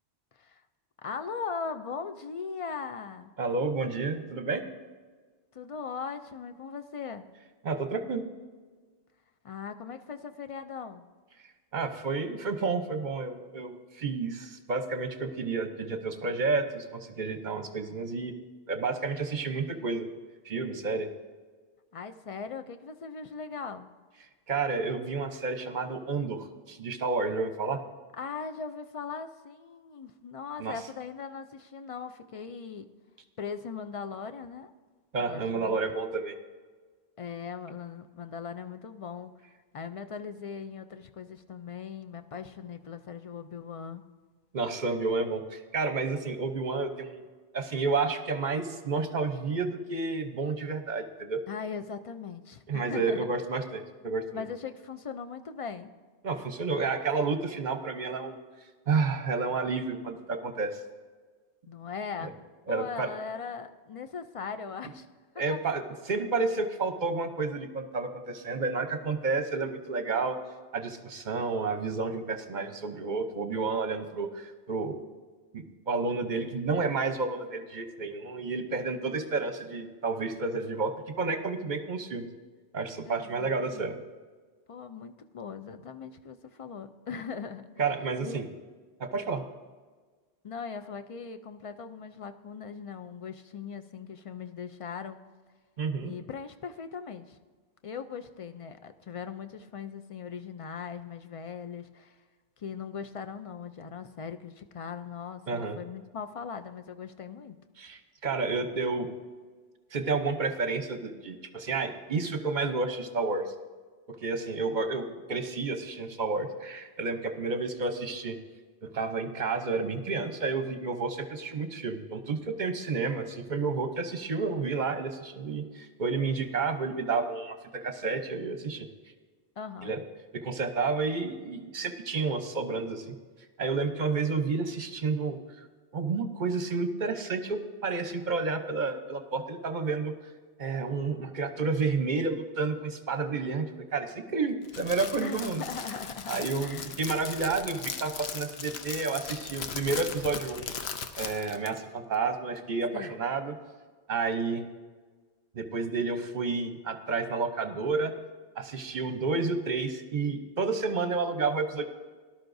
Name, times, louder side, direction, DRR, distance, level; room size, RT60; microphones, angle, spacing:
voice 1, 1.0-3.3 5.5-7.2 9.4-11.0 21.9-23.9 28.2-32.9 33.4-34.7 35.2-35.8 37.2-39.3 39.7-44.0 51.5-53.3 54.3-55.9 61.7-62.3 62.7-65.1 65.3-65.6 83.0-83.9 84.7-87.7 88.2-88.4 90.4-95.2 96.0-97.4 97.8-102.2 102.6-107.6 129.6-130.0 145.2-147.0 152.9-153.2, left 6 dB, 55° left, 9 dB, 0.3 m, -39 dB
voice 2, 3.4-4.6 7.6-8.2 11.7-18.3 18.7-20.1 20.4-21.1 24.5-27.8 30.6-30.8 35.1-36.3 44.5-47.2 47.5-51.4 52.7-54.4 56.2-58.4 58.9-60.8 62.7-63.1 65.4-70.4 70.7-75.0 75.5-82.3 82.7-84.0 87.8-88.5 89.0-89.4 95.8-96.1 105.5-105.8 107.8-109.1 109.9-113.5 114.1-118.4 118.8-128.9 129.8-130.0 130.3-133.1 133.6-135.7 135.9-140.1 140.6-145.6 146.3-150.7 151.2-153.6 154.1-154.7 155.5-158.1 158.6-161.8, right 4 dB, 45° right, 7 dB, 0.9 m, -30 dB
Crackle, 144.6-151.8, left 6 dB, 70° left, 1.0 m, -38 dB
18.0 x 12.0 x 2.6 m, 1.4 s
omnidirectional pair, 1.1 m